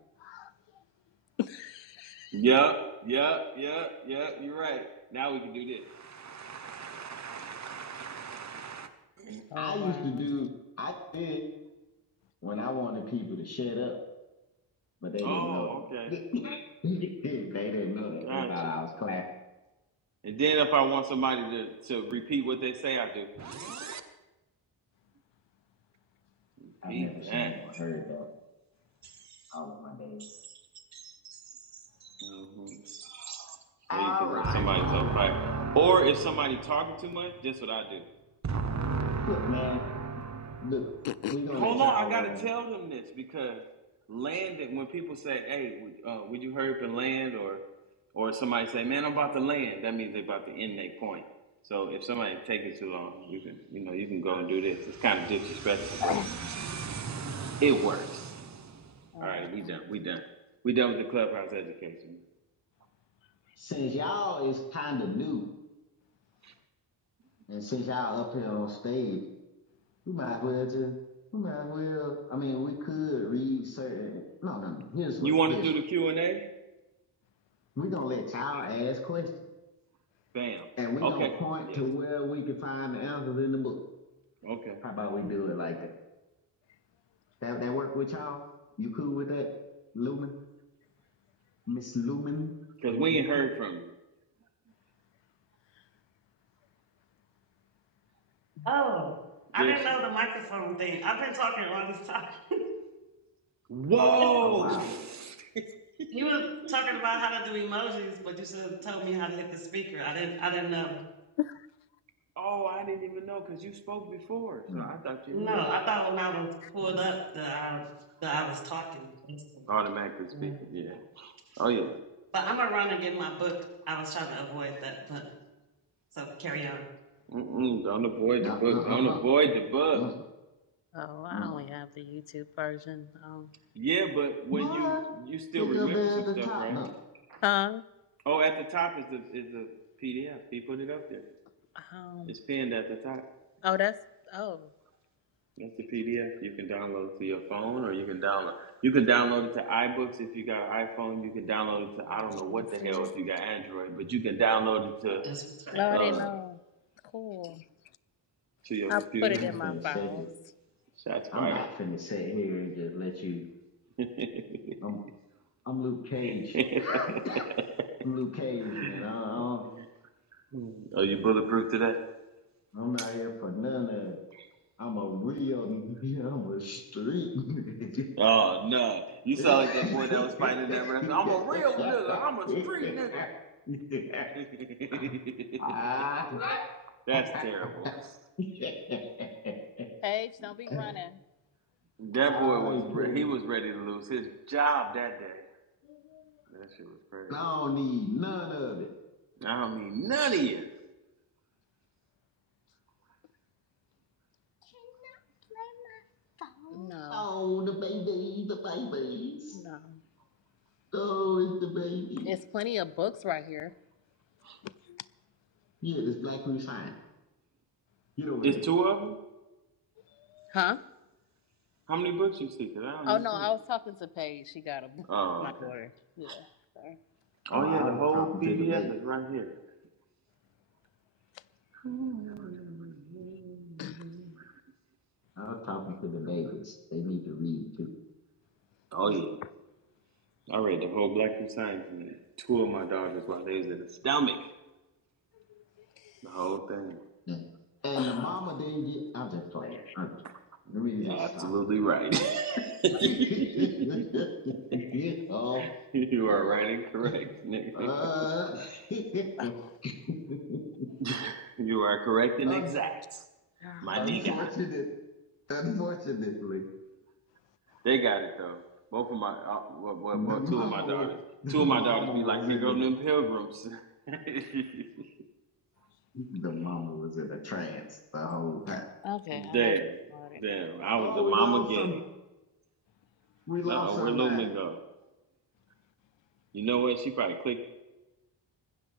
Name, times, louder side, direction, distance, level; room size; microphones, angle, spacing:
voice 1, 0.2-0.5 1.4-2.4 9.5-10.3 41.0-41.3 56.0-56.3 59.1-59.8 78.3-78.4 98.6-98.7 111.4-111.7 130.9-133.5 137.4-137.8 141.7-142.3 143.6-143.9 144.3-144.7 152.1-153.1 155.7-156.6 157.1-157.6 158.9-160.2 190.0-191.2 195.9-196.2 204.7-205.2 205.5-206.0 206.4-207.2 209.5-210.0 212.3-213.7 214.6-215.0 220.3-220.8 223.1-225.1 225.4-225.9 226.2-226.5 226.8-227.0 233.8-234.0 239.1-239.2 246.0-246.4 248.0-248.3 259.4-259.5 263.6-264.0 278.7-278.8 279.0-279.8 280.1-280.6, left 13 dB, 85° left, 0.6 m, -34 dB
voice 2, 2.3-8.9 9.2-9.4 15.2-16.1 18.2-18.7 20.2-24.0 26.6-27.6 29.0-29.1 30.2-30.4 30.9-31.4 32.1-33.6 33.9-38.0 38.4-40.7 41.5-43.6 44.1-47.6 48.1-51.2 51.7-58.9 59.2-60.2 60.6-62.2 75.2-76.5 80.3-80.7 81.0-81.3 81.6-81.8 84.4-84.8 92.8-93.9 99.6-99.8 103.7-105.6 106.0-106.1 106.4-106.7 112.4-115.6 119.7-121.9 127.3-130.0 133.8-134.9 135.2-136.1 136.4-136.8 138.2-139.7 140.0-141.2 142.2-143.3 145.6-155.2 155.9-156.3 158.6-159.4 161.1-161.6 164.0-164.7 166.2-167.2 168.6-169.0 169.7-169.8 170.5-172.0 173.0-173.1 178.2-183.1 184.4-184.5 184.8-185.6 187.1-187.9 192.0-195.4 196.5-197.4 199.4-200.7 214.4-214.6 218.4-219.2 221.9-223.4 225.1-225.8 226.2-226.4 227.4-229.5 231.7-234.3 238.9-239.4 240.5-244.4 246.2-247.0 250.7-254.2 255.5-257.9 261.0-263.2 263.8-264.5 267.8-268.6 268.9-271.2 271.5-273.8 274.1-274.8 279.3-280.0 280.4-282.0 283.6-284.8 286.5-287.6, right 5 dB, 40° right, 1.2 m, -30 dB
voice 3, 9.6-10.5 10.8-11.4 12.4-14.0 15.0-19.3 26.8-28.3 29.5-30.2 33.9-35.6 39.3-39.8 40.2-40.3 40.6-40.9 41.3-42.4 63.6-65.5 67.5-69.2 70.1-71.0 71.3-75.7 77.8-79.3 80.8-83.8 84.8-85.9 87.4-88.5 88.8-89.5 89.9-90.3 91.7-92.5 92.9-93.5 104.4-104.9 114.7-114.9 116.8-117.0 128.4-129.2 129.9-130.1 131.3-131.7 134.5-135.0 135.6-136.9 159.3-160.3 161.3-163.5 164.8-165.0 165.7-167.5 168.0-169.6 172.7-174.2 174.8-178.1 179.4-180.9 181.2-182.2 182.5-183.3 183.7-184.3 184.9-185.2 185.6-186.7 187.1-187.5 187.8-187.9 188.4-189.9 190.7-190.8 192.3-193.3 197.3-198.9 207.1-209.6 210.9-212.3 215.8-216.9 218.2-218.6 227.5-228.9 235.4-237.9 247.3-247.5 247.8-250.1 250.7-251.5 252.9-255.7 256.2-256.7 257.0-257.1 257.7-259.5 259.8-259.9 260.3-260.9 262.5-262.7 264.0-264.9 265.5-266.7 270.1-271.1 271.4-272.8 276.1-278.9 281.0-282.0 283.5-284.5, left 3 dB, 35° left, 2.0 m, -33 dB
voice 4, 98.6-99.1 99.5-102.6 104.2-104.3 104.6-104.7 106.1-111.0 115.3-116.5 116.7-117.8 118.2-119.7 120.3-120.6 121.5-121.6 122.3-123.6 123.9-125.3 126.1-126.8 155.1-155.8, right 4 dB, 55° right, 3.5 m, -32 dB
20.0 x 15.5 x 3.6 m
wide cardioid pair, 165°, 43 cm